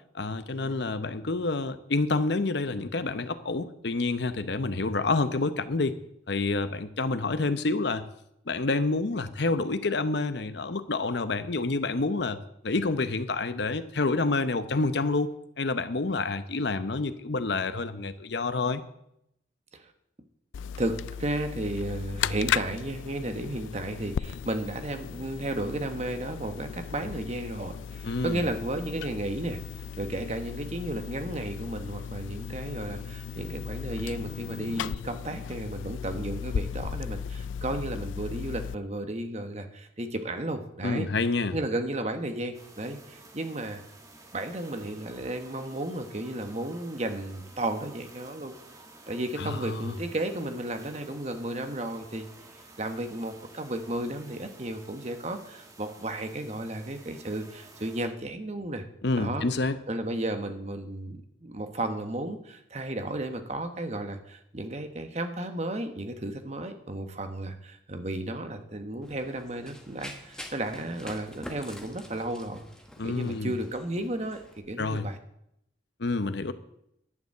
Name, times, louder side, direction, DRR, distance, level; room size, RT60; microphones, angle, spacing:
voice 1, 0.1-6.0 6.3-8.1 8.5-12.4 12.6-15.3 15.6-18.8 28.0-28.4 40.8-41.6 49.4-49.9 59.0-59.8 73.0-73.5 74.8-75.1 76.0-76.5, left 3 dB, 60° left, 12 dB, 0.8 m, -28 dB
sound 1, 20.5-38.7, left 8 dB, 80° left, 0.3 m, -36 dB
voice 2, 20.8-41.1 41.5-43.8 44.3-48.5 49.1-52.3 52.8-58.8 59.2-59.5 59.9-72.7 73.0-74.4 74.7-75.2, right 1 dB, 35° right, 7 dB, 1.2 m, -33 dB
sound 2, 42.5-58.1, right 2 dB, 20° right, 1.3 m, -52 dB
Run, 69.0-74.6, left 1 dB, 5° left, 1.1 m, -46 dB
11.5 x 6.9 x 7.7 m, 0.78 s
head